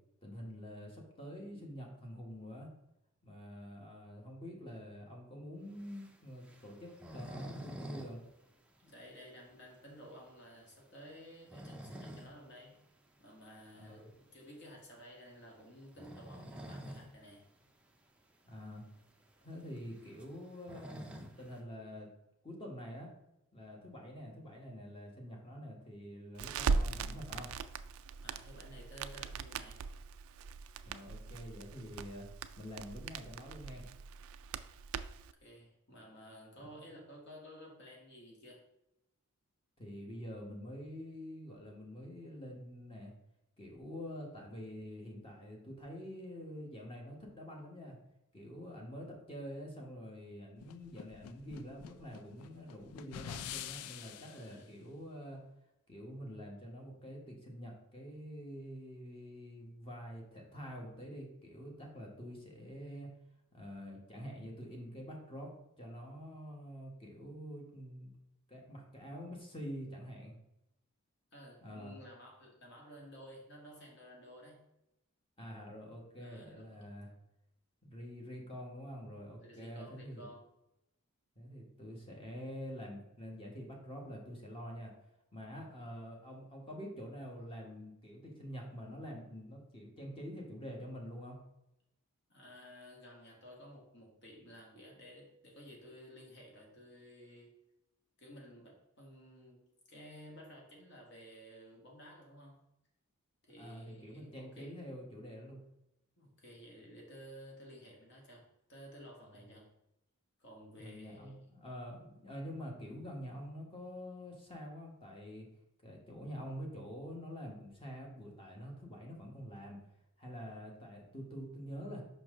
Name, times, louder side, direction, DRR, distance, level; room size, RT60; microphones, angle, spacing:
voice 1, 0.2-2.7 3.2-8.2 13.7-14.1 18.4-18.9 19.4-22.1 22.4-23.1 23.5-27.5 30.8-32.3 32.6-33.9 36.6-36.7 39.8-43.1 43.6-48.0 48.3-55.4 55.9-63.1 63.5-68.1 68.5-70.4 71.6-71.9 75.4-77.1 77.8-80.3 81.4-84.9 85.3-91.4 103.6-105.6 110.7-115.5 115.8-119.8 120.2-122.0, equal, 25° left, 0 dB, 1.4 m, -46 dB
sound 1, 5.8-8.1 8.4-8.5 8.9-9.0 9.5-9.6 11.2-12.4 12.8-12.9 14.4-14.6 15.8-17.1 17.5-17.6 17.8-17.9 18.6-18.7 19.0-21.6, equal, 5° right, 0.5 m, -48 dB
voice 2, 8.8-12.8 13.2-14.0 14.3-17.4 28.2-29.8 35.4-38.6 53.9-54.7 71.3-74.6 76.2-76.9 79.4-80.4 92.3-97.5 98.2-102.6 103.4-104.7 106.2-108.4 108.7-109.7 110.4-111.5, equal, 50° left, -1 dB, 1.9 m, -54 dB
Crackle, 26.4-35.3, right 5 dB, 70° right, 0.4 m, -39 dB
sound 2, 50.6-54.5, left 9 dB, 90° left, 0.4 m, -46 dB
5.8 x 5.4 x 3.7 m, 0.88 s
head